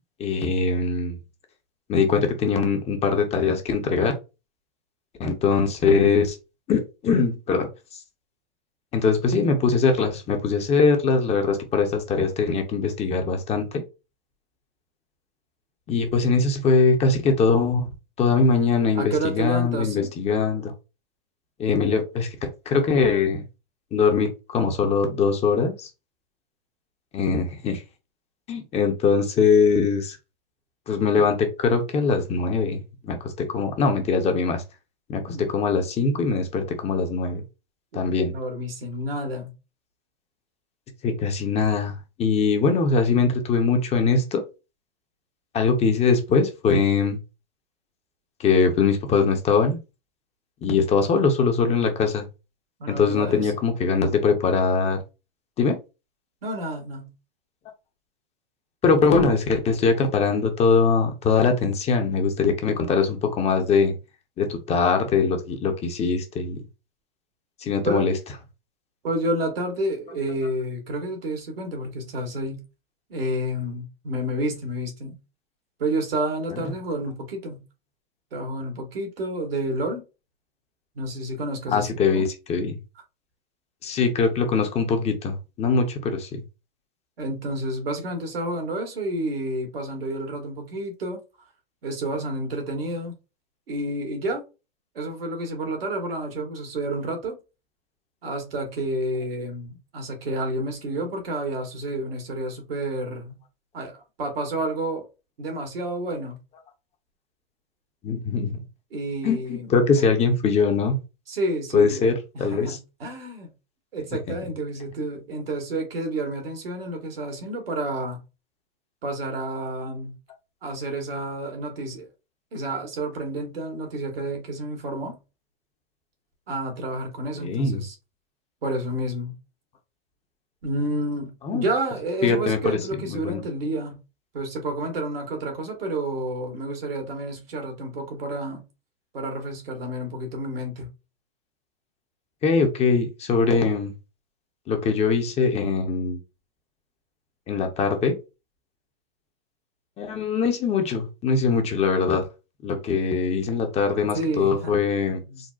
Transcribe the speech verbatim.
y mm, me di cuenta que tenía un, un par de tareas que entregar. Entonces, perdón. Entonces, pues sí, me puse a hacerlas, me puse a hacerlas. La verdad es que para estas tareas tenía que investigar bastante. Y pues en eso se fue casi que todo, toda mi mañana ¿A qué hora te investigando, levantaste? investigando. Eh, me leo- es que ca- creo que dormí como solo dos horas. eh, entonces, pues me levanté creo que a las nueve. Me acosté como, no, mentiras, dormí más. Me acosté como a las cinco y me desperté como a las nueve No también. dormiste nada. Sí, casi nada. Y bueno, o sea, sí me entretuve mucho en esto. Algo que hice después fue que pues mis papás no estaban y estaba solo, solo, solo en la casa. Ah, no me Entonces no tenía sabes. como que ganas de preparar. Dime. No, nada, no. Pero, pero bueno, es que te estoy acaparando todo, toda la atención. Me gustaría que me contaras un poco más de, de tu tarde, de lo, que- lo que hiciste, y, si no te Pues, molesta. pues yo en la tarde, eh, creo que no te diste cuenta porque estás ahí. Eh, me, me viste, me viste. Pero yo estaba en la tarde Ah, jugando un poquito. Estaba jugando un poquito de LOL. No sé si conozcas ah, ese sí te vi, juego. sí te vi. Sí, creo que lo conozco un poquito. No mucho, pero sí. Entonces, básicamente estaba jugando eso y pasando ahí el rato un poquito. Estuvo bastante entretenido. Y, y ya, eso fue lo que hice por la tarde. Por la noche, pues estudiar un rato hasta que, hasta que alguien me escribió porque había sucedido una historia súper. ah, pa- Pasó algo demasiado bueno. Y Creo que si alguien fui yo, ¿no? sí, Puede sí. ser, tal vez. Exactamente, pues, tú- entonces tuve que desviar mi atención en lo que estaba haciendo para pasar a, a hacer esa noticia, esa sorprendente noticia que, que se me informó, a trabajar con eso. Ok. Entonces, por eso mismo. Mm, Ah, ya, pues, eh, eso fíjate, me básicamente lo parece que hice muy durante bueno. el día. Pues te puedo comentar una que otra cosa, pero me gustaría también escucharte un poco para, para refrescar también un poquito mi mente. Ok, ok. Sobre lo que yo hice en, en la tarde, eh, no hice mucho, no hice mucho, la verdad. Lo que hice en la tarde más que Sí, todo fue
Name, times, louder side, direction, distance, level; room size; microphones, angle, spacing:
voice 1, 0.2-1.2 1.9-4.2 5.2-6.4 6.7-7.7 8.9-13.8 15.9-17.9 18.2-20.7 21.6-23.4 23.9-25.9 27.1-27.8 28.5-30.2 30.9-34.6 35.1-37.4 37.9-38.3 41.0-44.4 45.5-47.2 48.4-49.8 50.6-52.3 52.9-55.0 55.6-55.8 58.8-64.0 64.4-66.6 67.6-68.1 81.7-82.8 83.8-86.4 108.0-108.6 109.2-111.0 111.7-112.8 114.3-114.4 127.4-127.8 131.4-131.7 132.2-132.8 133.1-133.4 142.4-143.9 144.7-146.2 147.5-148.2 150.0-152.2 152.6-155.2, left 4 dB, 20° left, 0.6 m, -22 dB
voice 2, 18.9-20.1 31.2-31.3 35.3-35.5 37.9-39.5 52.8-53.5 56.4-57.1 67.8-68.1 69.0-72.6 73.1-75.2 75.8-77.6 78.3-80.0 80.9-82.3 87.2-91.2 91.8-93.1 93.7-94.4 94.9-97.4 98.2-103.4 103.7-105.1 105.4-106.4 108.9-110.1 111.3-112.1 112.3-113.5 113.9-118.2 119.0-120.1 120.6-122.1 122.5-125.2 126.5-127.9 128.6-129.4 130.6-134.0 134.3-138.6 139.1-140.9 154.1-154.8 155.3-155.4, right 1 dB, 80° right, 1.4 m, -30 dB
4.0 x 2.0 x 2.4 m
hypercardioid pair, 115°, 29 cm